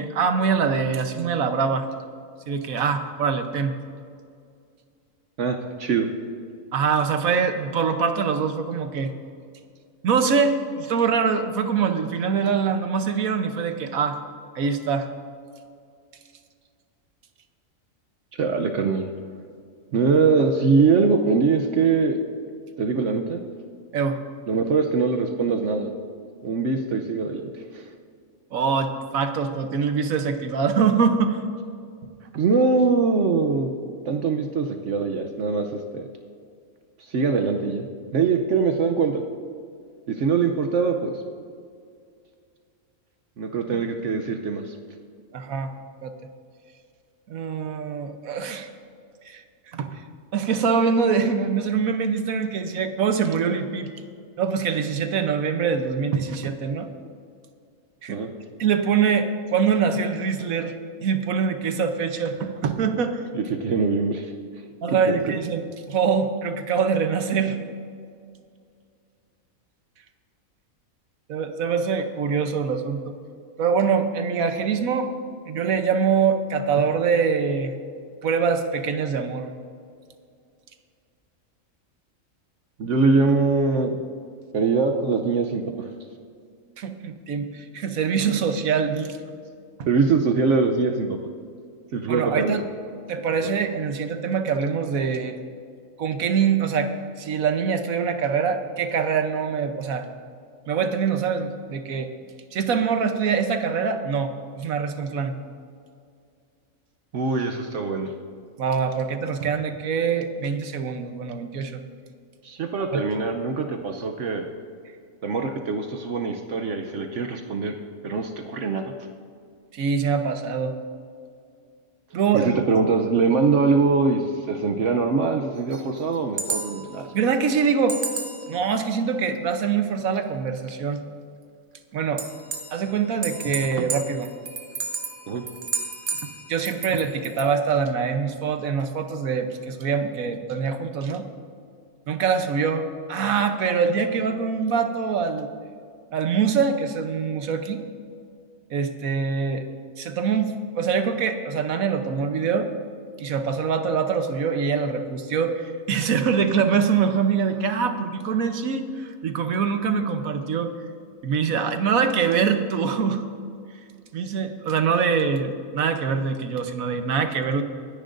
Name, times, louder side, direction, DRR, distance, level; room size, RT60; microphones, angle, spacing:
voice 1, 0.0-1.9 2.5-3.7 6.7-9.1 10.0-14.2 14.5-15.1 23.9-24.2 28.5-31.4 45.3-45.7 46.0-46.1 47.3-48.7 49.2-50.0 50.3-53.9 54.4-56.9 58.0-58.2 58.6-60.7 61.0-63.2 64.8-67.6 71.3-73.1 73.6-75.1 75.5-77.7 78.2-79.5 86.8-89.2 89.8-89.9 92.1-92.7 93.1-95.4 96.0-96.9 97.2-100.1 100.7-102.1 102.5-104.3 104.6-105.3 108.6-111.8 112.9-113.0 119.7-120.7 122.1-122.6 127.1-128.0 128.5-131.0 131.9-132.2 132.7-134.3 136.5-141.3 142.1-142.8 143.1-145.5 146.1-147.8 148.7-149.6 150.0-152.7 153.2-160.7 161.2-163.2 164.1-167.6, right 6 dB, 80° right, 7 dB, 1.3 m, -24 dB
voice 2, 5.4-6.1 18.4-19.1 19.9-22.2 22.8-23.4 24.5-25.9 26.4-27.8 32.4-33.7 34.0-36.1 37.1-37.9 38.1-39.2 40.1-41.2 43.4-44.7 58.1-58.3 63.3-64.3 64.9-65.4 82.8-84.0 84.5-85.9 89.9-91.2 91.9-92.6 107.1-108.1 112.4-114.4 115.2-117.7 118.0-118.8 122.3-127.1 135.3-135.4, right 4 dB, 65° right, 5 dB, 1.0 m, -22 dB
sound 1, 125.7-127.1 127.9-128.7 129.4-129.5 130.2-130.3 130.7-130.8 132.2-133.0 133.2-137.5, right 4 dB, 40° right, 1.1 m, -32 dB
24.0 x 10.0 x 2.6 m, 2.3 s
omnidirectional pair, 1.4 m